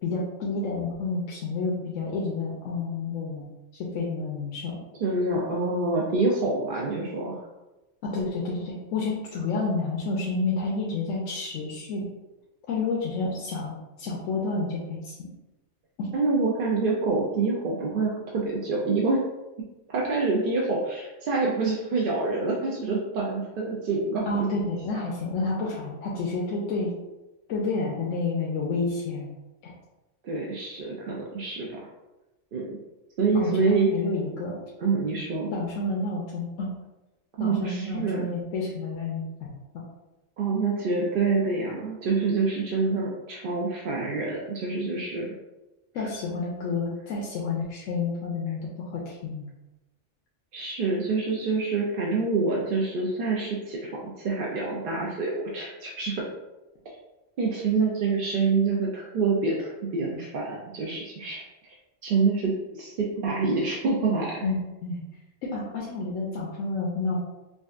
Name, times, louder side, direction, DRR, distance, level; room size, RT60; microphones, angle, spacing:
voice 1, 0.0-4.7 8.0-12.0 12.7-15.3 16.0-16.1 24.3-26.9 27.5-29.3 29.6-29.7 33.3-34.6 35.5-36.7 37.4-39.6 45.9-49.4 64.4-65.0 65.4-67.2, left 3 dB, 85° left, -3 dB, 1.0 m, -30 dB
voice 2, 5.0-7.4 16.1-19.2 19.9-24.5 30.2-31.8 32.5-32.6 33.2-33.9 34.8-35.5 37.4-38.3 40.4-45.3 46.0-46.1 50.5-56.2 57.4-61.7 62.0-64.5, right 4 dB, 60° right, -3 dB, 0.6 m, -26 dB
5.0 x 2.3 x 2.4 m, 1.0 s
omnidirectional pair, 1.3 m